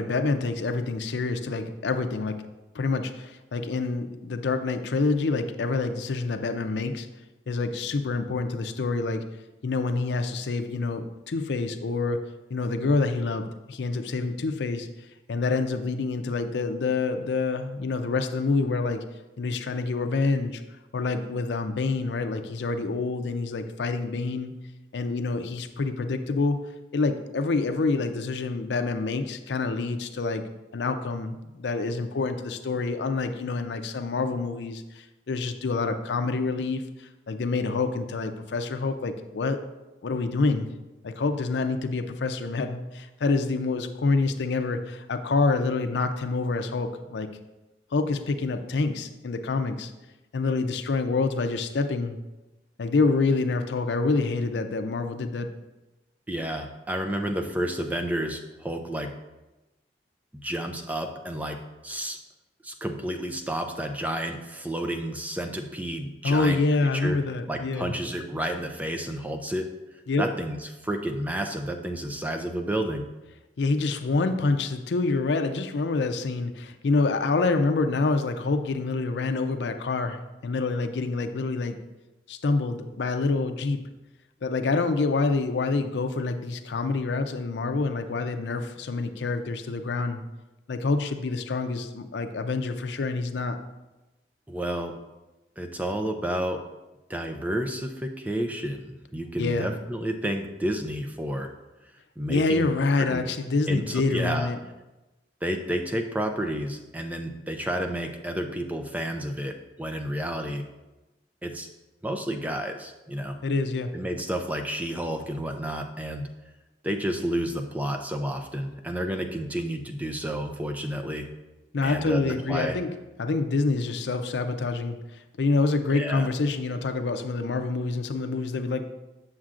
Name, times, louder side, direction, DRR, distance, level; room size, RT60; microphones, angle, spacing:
voice 1, 0.0-2.4 2.7-7.1 7.5-9.3 9.6-12.2 12.5-14.9 15.3-19.0 19.4-20.6 20.9-24.5 24.9-26.6 26.9-30.4 30.7-36.8 37.3-39.6 40.0-40.7 41.0-47.3 47.9-49.9 50.3-52.2 52.8-55.5 66.2-67.9 70.1-70.3 73.6-81.8 82.3-83.8 84.4-90.2 90.7-93.6 99.4-99.7 102.3-104.6 113.4-113.9 121.7-122.9 123.2-125.0 125.4-128.8, left 3 dB, 85° left, 8 dB, 0.5 m, -27 dB
voice 2, 56.3-59.1 60.4-62.2 62.6-66.6 66.9-67.2 67.5-69.7 70.2-73.1 94.5-95.0 95.6-96.7 97.1-101.5 102.2-103.3 103.7-104.5 105.4-110.7 111.4-111.7 112.0-113.4 113.9-116.3 116.8-121.3 121.8-122.8 125.9-126.3, right 1 dB, 10° right, 5 dB, 0.4 m, -31 dB
7.3 x 6.5 x 2.5 m, 1.0 s
head